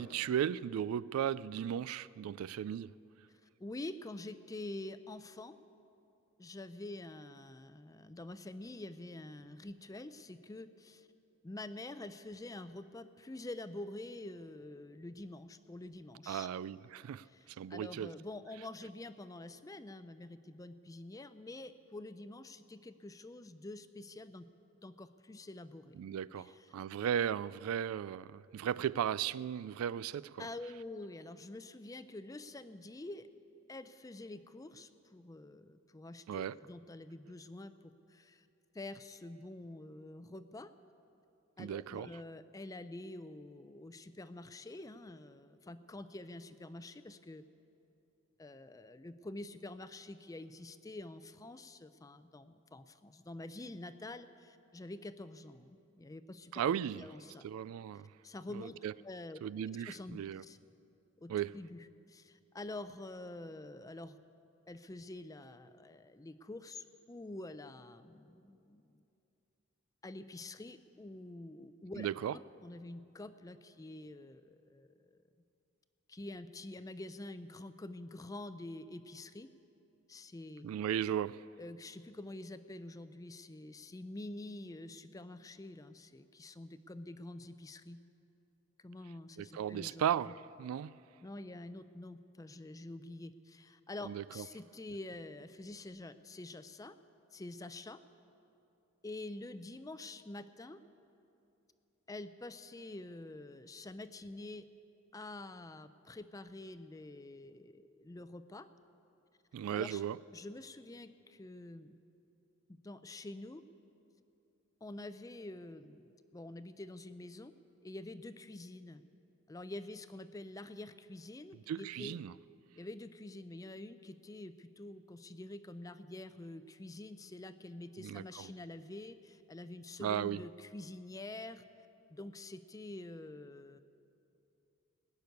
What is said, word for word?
Rituel de repas du dimanche dans ta famille? Oui, quand j'étais enfant, j'avais un dans ma famille, il y avait un rituel, c'est que ma mère, elle faisait un repas plus élaboré, heu, le dimanche, pour le dimanche. Ah oui, c'est un bon Alors, rituel heu, ça. bon, on mangeait bien pendant la semaine, hein, ma mère était bonne cuisinière, mais pour le dimanche, c'était quelque chose de spécial, d'en d'encore plus élaboré. D'accord, un vrai un vrai, heu, une vraie préparation, une vraie recette, quoi. Ah oui, oui, oui, oui. Alors je me souviens que le samedi, elle faisait les courses pour, heu, pour acheter Ouais, ce dont elle avait besoin pour faire ce bon, heu, repas. Alors, d'accord. heu, elle allait au au supermarché, hein, heu, enfin quand il y avait un supermarché parce que, heu, le premier supermarché qui a existé en France, enfin dans enfin en France, dans ma ville natale, j'avais quatorze ans, hein. Il y avait pas de Ah supermarché oui, avant ça. c'était vraiment, Ça heu, OK, remonte, heu, c'est au aux années début, les, heu soixante-dix, au tout oui, début. Alors, heu, alors elle faisait la les courses ou à la, mmh, à l'épicerie ou ou à la d'accord. Coop. On avait une Coop là qui est, heu, qui est un petit un magasin, une grand comme une grande é épicerie. C'est, Oui, je vois. heu, je sais plus comment ils les appellent aujourd'hui, ces ces mini, heu, supermarchés là, c'est qui sont des comme des grandes épiceries. Comment ça D'accord, s'appelle des aujourd'hui? Spar? Non? Non, il y a un autre nom, enfin j'ai j'ai oublié. Alors D'accord. c'était, heu, elle faisait ses ja ses ja ça, ses achats et le dimanche matin, elle passait, heu, sa matinée à préparer les le repas. Ouais, Alors je je vois. je me souviens que dans chez nous, on avait, hem, bon, on habitait dans une maison et il y avait deux cuisines. Alors il y avait ce qu'on appelle l'arrière-cuisine deux qui était cuisines? il y avait deux cuisines, mais il y en a une qui était plutôt considérée comme l'arrière, heu, cuisine. C'est là qu'elle mettait sa D'accord. machine à laver. Elle avait une Ah oui, seconde cuisinière, donc c'était, heu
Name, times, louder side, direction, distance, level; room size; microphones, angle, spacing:
voice 1, 0.0-2.9 16.3-17.2 17.6-18.1 26.0-30.5 36.3-36.6 41.6-42.1 56.5-57.0 57.4-58.1 58.6-58.9 59.4-60.4 61.3-61.6 72.0-72.3 80.6-81.4 89.4-91.0 94.0-94.4 109.5-110.2 121.7-122.3 128.0-128.5 130.0-130.4, right 9 dB, 90° right, 0.3 m, -36 dB
voice 2, 3.6-5.6 6.4-11.1 11.4-16.5 17.2-24.5 24.8-26.0 26.4-26.7 30.4-33.3 33.7-38.5 38.7-40.7 41.6-47.4 48.4-56.6 57.0-57.4 58.2-59.4 59.7-60.6 61.2-64.2 64.7-68.9 70.0-72.1 72.3-75.2 76.1-79.5 80.1-80.7 81.6-88.0 88.8-90.3 91.2-97.0 97.3-98.0 99.0-100.8 102.1-104.7 105.1-108.7 109.7-110.0 110.3-112.0 112.7-113.6 114.8-117.5 117.8-119.0 119.5-122.2 122.8-131.6 132.1-133.8, left 2 dB, 15° left, 0.4 m, -47 dB
20.0 x 6.8 x 9.3 m
head